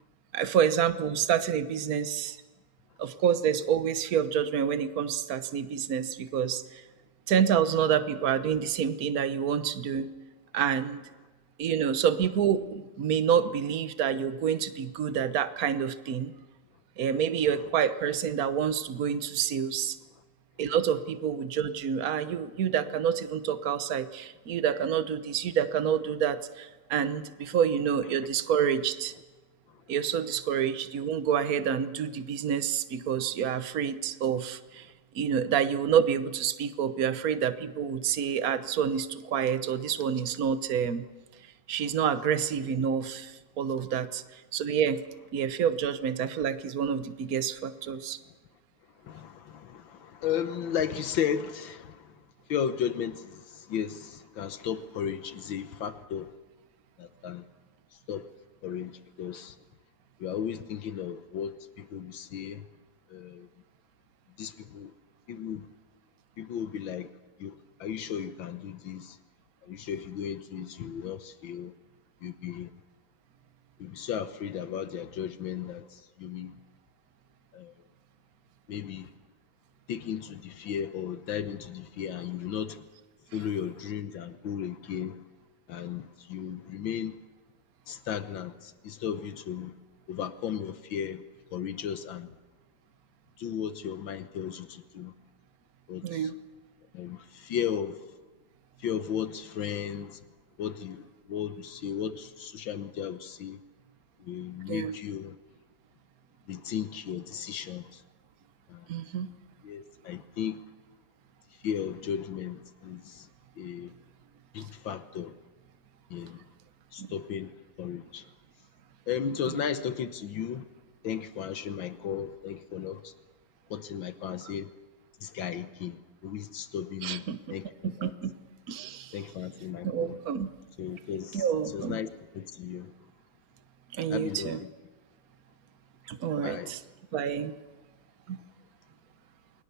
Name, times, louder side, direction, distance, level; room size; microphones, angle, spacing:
voice 1, 0.3-2.4 3.0-6.8 7.3-10.1 10.5-11.0 11.6-16.3 17.0-20.0 20.6-29.1 29.9-34.9 35.1-41.0 41.7-45.0 45.3-48.2 96.0-96.3 104.7-105.0 108.9-109.3 117.0-117.1 127.0-127.4 127.8-128.3 128.7-129.2 129.8-130.5 131.3-132.0 133.9-134.6 136.1-136.8 137.1-137.5 138.3-138.4, right 8 dB, 50° right, 1.4 m, -28 dB
voice 2, 49.0-52.2 52.5-56.4 57.0-57.5 58.1-58.3 58.6-59.6 60.2-62.7 63.1-63.5 64.4-64.9 65.3-65.7 66.4-67.1 67.4-69.2 69.6-71.7 72.2-72.7 73.8-76.6 77.5-77.8 78.7-79.1 79.9-82.8 83.3-85.2 85.7-87.2 87.9-89.7 90.1-91.2 91.5-92.4 93.4-95.1 95.9-96.3 96.9-98.0 98.8-100.2 100.6-103.6 104.2-105.4 106.5-108.0 108.7-108.9 109.6-110.6 111.6-113.3 113.6-113.9 114.5-115.4 116.1-116.4 116.9-117.5 117.8-118.2 119.1-120.7 121.0-123.1 123.7-124.7 125.2-127.2 127.5-128.1 129.1-130.2 130.8-132.9 134.1-134.7 136.4-136.7, left 8 dB, 70° left, 1.7 m, -35 dB
29.0 x 23.0 x 6.9 m
omnidirectional pair, 2.2 m